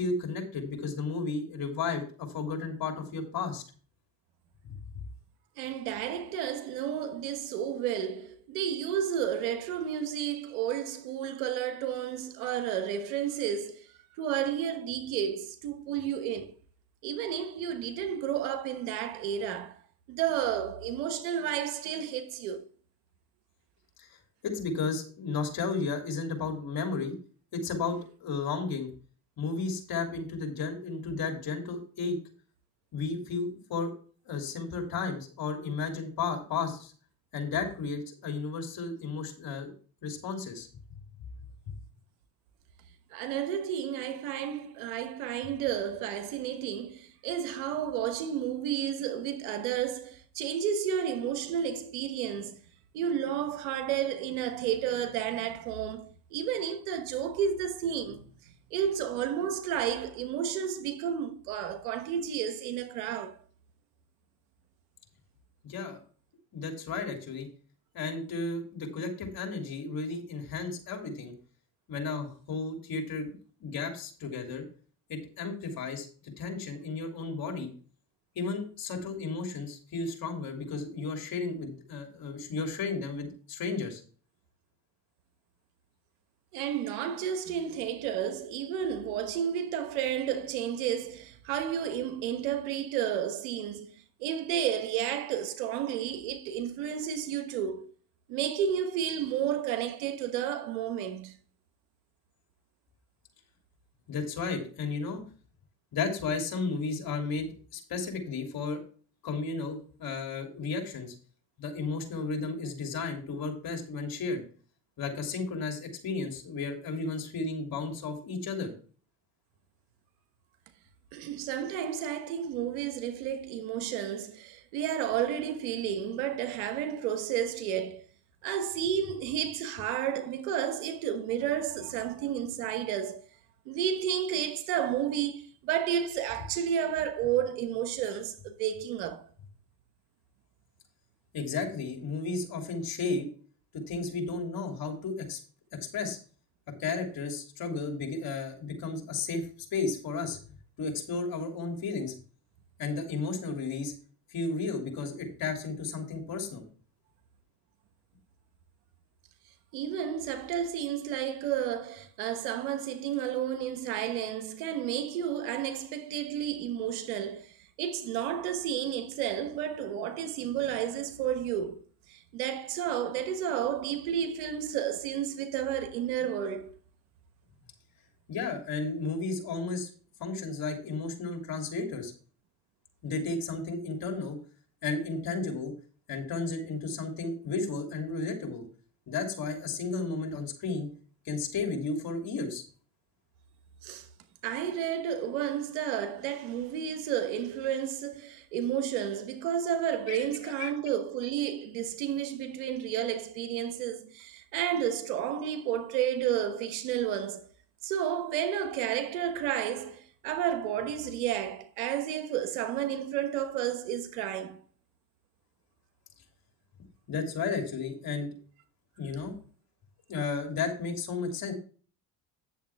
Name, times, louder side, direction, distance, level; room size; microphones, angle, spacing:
voice 1, 0.0-3.6 4.8-4.9 24.1-24.2 24.4-27.1 27.5-28.9 29.4-32.2 32.9-33.9 34.3-36.9 37.3-39.7 40.0-40.7 41.7-41.8 65.6-66.0 66.5-67.5 67.9-71.3 71.9-74.6 75.1-76.1 76.4-77.7 78.3-84.0 104.1-105.2 105.9-108.8 109.2-111.1 111.6-114.4 115.0-118.7 141.3-143.3 143.9-145.4 145.9-146.2 146.8-150.4 150.8-152.1 152.8-153.9 154.3-156.6 178.3-179.9 180.2-182.1 183.0-184.4 184.8-185.7 186.1-188.6 189.1-190.9 191.2-192.6 200.1-200.2 200.6-200.7 217.1-218.3 219.0-219.4 220.1-221.5, left 4 dB, 55° left, 3.1 m, -33 dB
voice 2, 5.6-13.9 14.2-16.5 17.0-19.8 20.1-22.6 43.1-52.6 52.9-58.2 58.7-63.4 86.5-93.9 94.2-97.9 98.3-101.4 121.1-128.0 128.4-133.2 133.6-139.3 159.7-171.8 172.1-176.7 193.8-194.1 194.4-207.5 207.8-214.6, right 9 dB, 85° right, 1.3 m, -31 dB
10.0 x 7.3 x 3.5 m
supercardioid pair, 70°, 42 cm